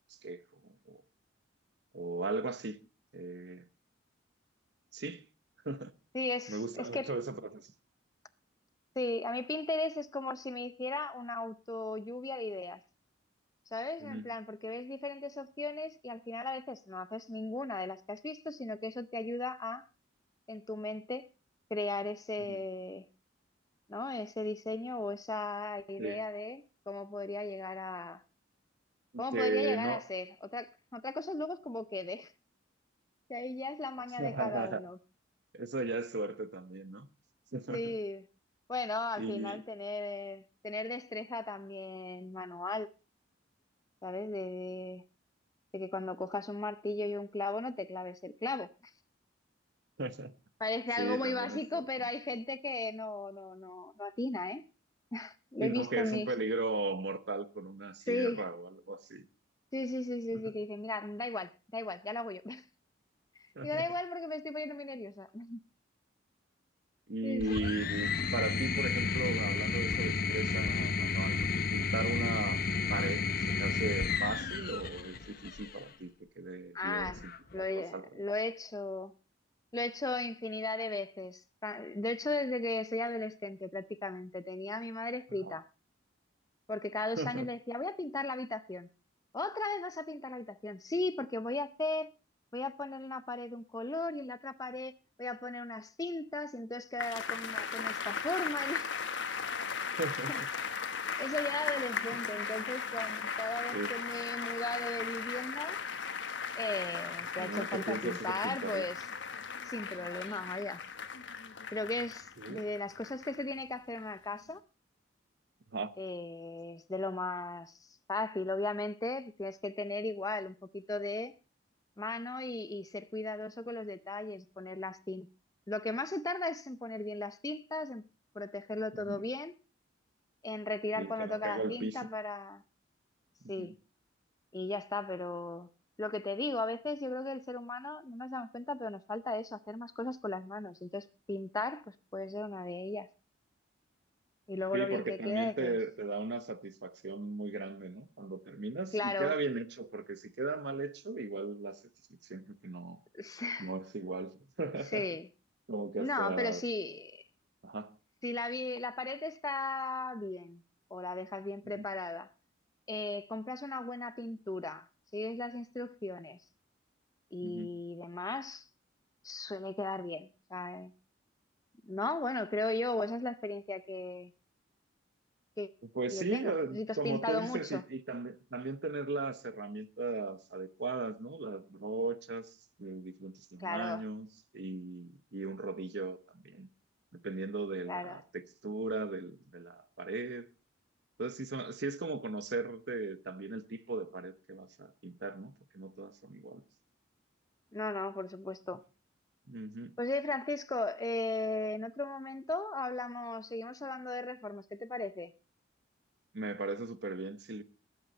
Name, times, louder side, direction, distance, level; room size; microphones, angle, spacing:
voice 1, 1.9-2.8 3.1-3.6 4.9-5.2 5.6-5.9 6.5-7.7 14.0-14.2 22.5-22.6 26.0-26.2 29.1-30.0 34.2-34.8 35.5-37.1 37.5-37.9 39.2-39.6 50.0-50.3 51.0-51.9 55.6-59.3 60.3-60.4 63.6-63.8 67.1-71.4 71.7-72.6 72.9-73.2 73.6-77.3 77.6-78.0 85.4-85.5 87.2-87.5 100.0-100.5 103.7-103.9 107.4-108.9 112.4-112.7 115.7-115.9 129.1-129.2 131.0-132.0 133.4-133.7 144.7-151.8 152.3-153.0 153.6-155.1 155.7-156.6 157.6-157.9 161.8-161.9 167.4-167.7 175.9-182.5 182.8-184.3 184.5-186.7 187.2-190.5 191.2-196.6 199.5-199.9 206.3-207.6, right 3 dB, 65° right, 0.9 m, -37 dB
voice 2, 6.1-7.1 9.0-12.8 13.7-19.9 20.5-21.3 21.7-23.0 23.9-28.2 29.2-32.3 33.3-35.0 37.7-38.2 38.7-42.9 44.0-45.0 45.7-48.7 50.6-54.6 55.1-56.3 58.1-58.4 59.7-62.6 63.6-65.6 67.2-67.5 76.7-77.2 77.5-79.1 79.7-85.7 86.7-88.9 89.3-92.1 92.5-94.9 95.2-98.9 100.3-100.4 101.2-105.8 106.6-109.0 109.6-110.8 111.7-114.6 116.0-117.7 118.1-121.3 122.0-125.3 125.7-128.0 128.3-129.5 130.4-132.6 133.5-133.7 134.5-135.7 136.0-143.1 144.5-145.8 148.9-149.3 153.1-153.7 154.9-155.3 156.0-157.2 158.2-160.6 160.9-162.3 162.9-164.9 165.1-166.4 167.3-168.6 169.2-170.9 171.8-174.3 175.6-175.7 176.1-177.8 183.6-184.0 187.9-188.2 197.7-198.8 200.0-205.3, left 2 dB, 20° left, 0.6 m, -37 dB
sound 1, 67.4-75.8 77.0-77.6, left 4 dB, 55° left, 0.9 m, -32 dB
sound 2, 97.0-113.5 114.0-114.1, left 6 dB, 75° left, 1.2 m, -38 dB
20.0 x 8.0 x 4.3 m
head